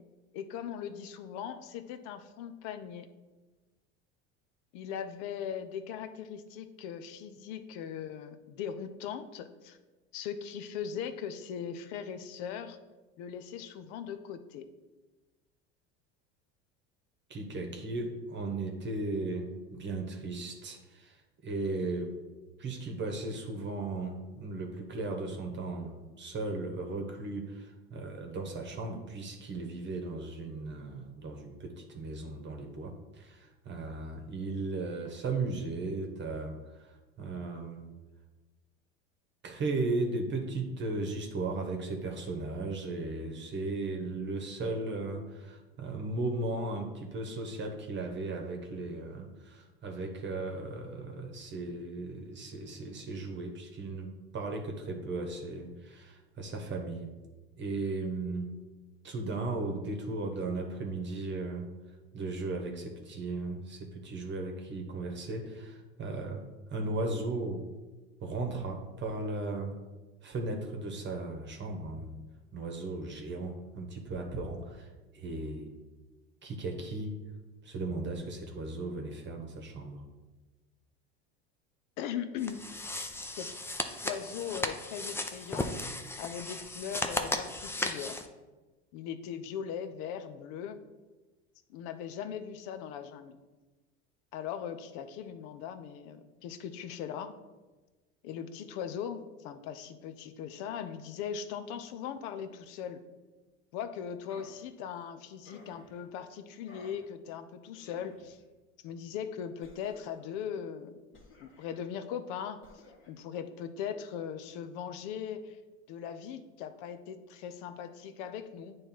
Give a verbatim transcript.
Et comme on le dit souvent, c'était un fond de panier. Il avait des caractéristiques physiques déroutantes, ce qui faisait que ses frères et sœurs le laissaient souvent de côté. Kikaki en était bien triste, et puisqu'il passait souvent le plus clair de son temps seul, reclus euh, dans sa chambre, puisqu'il vivait dans une, dans une petite maison dans les bois, euh, il euh, s'amusait à euh, créer des petites histoires avec ses personnages, et c'est le seul euh, moment un petit peu social qu'il avait avec les euh, avec euh, ses, ses, ses, ses jouets, puisqu'il ne parlait que très peu à, ses, à sa famille. Et euh, soudain, au détour d'un après-midi euh, de jeu avec ses petits, ses petits jouets avec qui il conversait, euh, un oiseau rentra par la fenêtre de sa chambre, un oiseau géant, un petit peu apeurant, et Kikaki se demanda ce que cet oiseau venait faire dans sa chambre. Cet oiseau euh, très effrayant avait des couleurs euh, particulières. Il était violet, vert, bleu. On n'avait jamais vu ça dans la jungle. Alors euh, Kikaki lui demanda « Mais euh, qu'est-ce que tu fais là ?» Et le petit oiseau, enfin pas si petit que ça, lui disait « Je t'entends souvent parler tout seul. Je vois que toi aussi, tu as un physique un peu particulier, que tu es un peu tout seul. Je me disais que peut-être à deux, on pourrait devenir copains, on pourrait peut-être se venger de la vie qui n'a pas été très sympathique avec nous. »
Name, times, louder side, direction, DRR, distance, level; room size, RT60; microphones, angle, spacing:
voice 1, 0.3-3.1 4.7-9.8 10.1-12.8 13.2-14.7 82.0-82.6 83.4-83.5 84.0-85.7 86.2-88.2 88.9-90.8 91.7-93.4 94.3-97.4 98.2-103.0 103.7-108.4 108.8-111.0 111.4-115.6 115.9-118.8, left 8 dB, 65° left, 10 dB, 0.7 m, -39 dB
voice 2, 17.3-21.2 21.4-22.1 22.6-36.6 37.2-37.9 39.4-57.1 57.6-58.5 59.0-61.7 62.1-67.6 68.2-69.7 70.2-72.2 72.5-74.9 75.1-75.7 76.4-77.1 77.6-80.0, right 2 dB, 35° right, 3 dB, 1.2 m, -36 dB
sound 1, 82.4-88.3, left 2 dB, 5° left, 0.5 m, -36 dB
sound 2, 104.3-104.6 105.4-106.0 106.7-107.1 107.8-108.4 109.6-110.3 111.1-111.8 112.6-113.1, left 3 dB, 40° left, 1.5 m, -56 dB
9.0 x 3.3 x 4.4 m, 1.2 s
hypercardioid pair, 90°, 33 cm